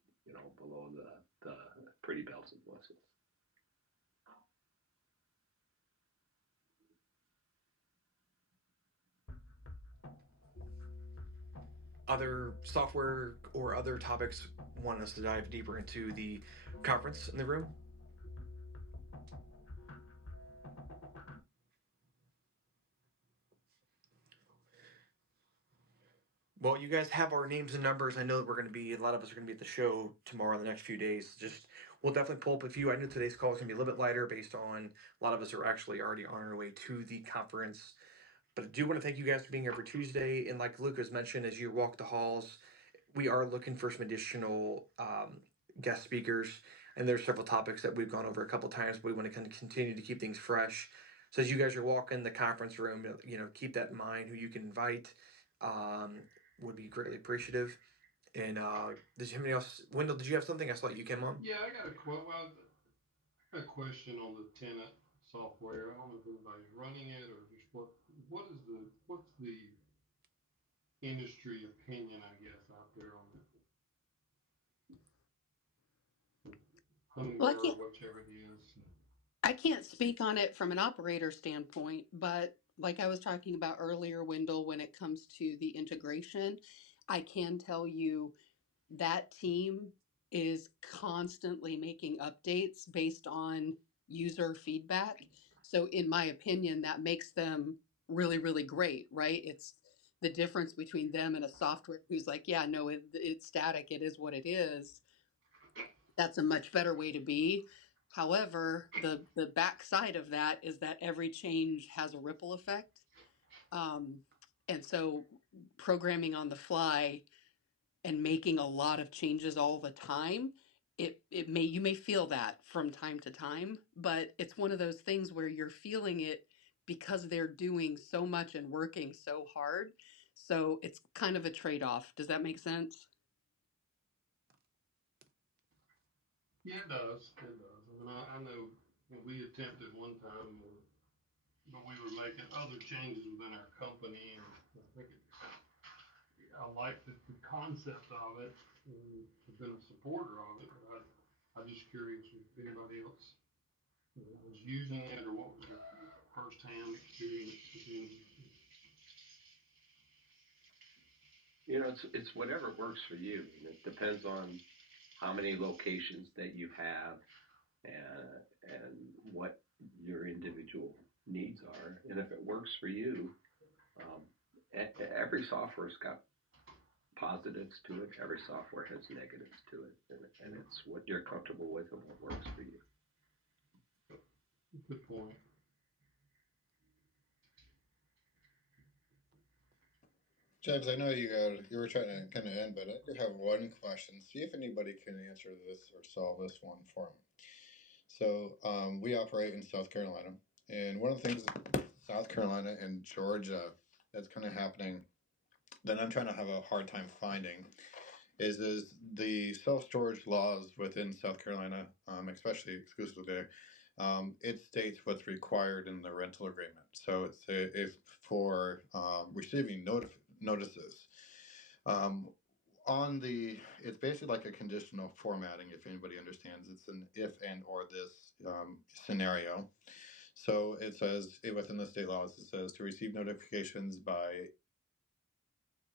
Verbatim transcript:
you know, below the, the pretty bells and whistles. Other software or other topics want us to dive deeper into the conference in the room? Well, you guys have our names and numbers. I know that we're going to be, a lot of us are going to be at the show tomorrow, the next few days. Just, we'll definitely pull up a few. I know today's call is going to be a little bit lighter based on a lot of us are actually already on our way to the conference. But I do want to thank you guys for being here for Tuesday. And like Lucas mentioned, as you walk the halls, we are looking for some additional um, guest speakers. And there's several topics that we've gone over a couple times, but we want to kind of continue to keep things fresh. So as you guys are walking the conference room, you know, keep that in mind, who you can invite. Um, would be greatly appreciative. And uh, did you have anything else? Wendell, did you have something? I saw you came on. Yeah, I got a quote. Well, I got a question on the tenant software. I don't know if anybody's running it or just what. What is the what's the industry opinion, I guess, out there on it? Hummingbird, well, I can't, whichever it is. I can't speak on it from an operator standpoint, but like I was talking about earlier, Wendell, when it comes to the integration, I can tell you that team is constantly making updates based on user feedback. So in my opinion, that makes them really, really great, right? It's the difference between them and a software who's like, yeah, no, it, it's static. It is what it is. That's a much better way to be. However, the, the backside of that is that every change has a ripple effect. Um, and so programming on the fly and making a lot of changes all the time, it, it may you may feel that from time to time, but it's one of those things where you're feeling it because they're doing so much and working so hard. So it's kind of a trade-off. Does that make sense? Yeah, it does. It does. I mean, I, I know we attempted one time, but we were making other changes within our company, and I think it, I like the, the concept of it, and I've been a supporter of it. But I, I'm just curious if anybody else was using it or what was their first-hand experience with it. You know, it's it's whatever works for you. And it depends on how many locations that you have, and, and what your individual needs are. And if it works for you, um, every software's got positives to it. Every software has negatives to it. And, and it's what you're comfortable with and what works for you. Good point. James, I know you got, you were trying to kind of end, but I do have one question. See if anybody can answer this or solve this one for me. So um, we operate in South Carolina, and one of the things South Carolina and Georgia that's kind of happening that I'm trying to have a hard time finding is is the self-storage laws within South Carolina, um, especially exclusively there. Um, it states what's required in the rental agreement. So it's, it's for uh, receiving notif- notices. Um, on the, it's basically like a conditional formatting, if anybody understands. It's an if and or this um, scenario. So it says, within the state laws, it says to receive notifications by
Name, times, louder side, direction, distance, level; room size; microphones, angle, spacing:
voice 1, 0.3-2.8 4.3-4.4 161.7-164.6 165.2-167.2 167.8-170.9 171.3-173.3 174.0-174.2 174.7-176.2 177.2-182.7, right 3 dB, 85° right, 1.1 m, -43 dB
sound 1, 9.3-21.4, left 2 dB, 70° left, 0.7 m, -49 dB
voice 2, 12.1-14.5 14.8-17.7 24.8-25.0 26.6-42.9 43.1-45.4 45.8-56.3 56.6-57.8 58.3-61.4, right 2 dB, 45° right, 0.6 m, -37 dB
voice 3, 61.4-62.7 63.5-69.8 71.0-73.6 74.9-75.0 76.4-76.6 77.1-78.9 105.5-106.1 108.9-109.1 113.1-113.7 136.6-138.8 139.1-140.9 141.6-151.2 151.5-153.3 154.2-161.7 163.2-164.0 164.6-165.3 165.6-165.7 166.7-166.8 167.3-167.6 168.7-168.8 170.4-170.6 171.7-171.8 172.5-172.6 173.8-174.2 174.9-175.1 176.7-176.9 177.9-178.5 179.1-179.6 180.3-180.8 182.3-182.7 184.1-184.2 184.7-185.4 187.6-187.7, right 1 dB, 65° right, 1.5 m, -48 dB
voice 4, 77.4-77.7 79.4-82.5 82.8-88.3 88.9-89.9 90.3-93.7 94.1-95.2 95.6-97.8 98.1-99.7 100.2-104.9 106.2-107.8 108.1-112.8 113.7-114.2 114.7-115.2 115.5-117.2 118.0-120.5 121.0-126.4 126.9-133.0, left 6 dB, 85° left, 0.4 m, -36 dB
voice 5, 190.6-200.4 200.7-203.7 204.1-205.0 205.8-222.3 222.8-234.6, left 3 dB, 35° left, 0.6 m, -39 dB
3.7 x 3.0 x 2.7 m
head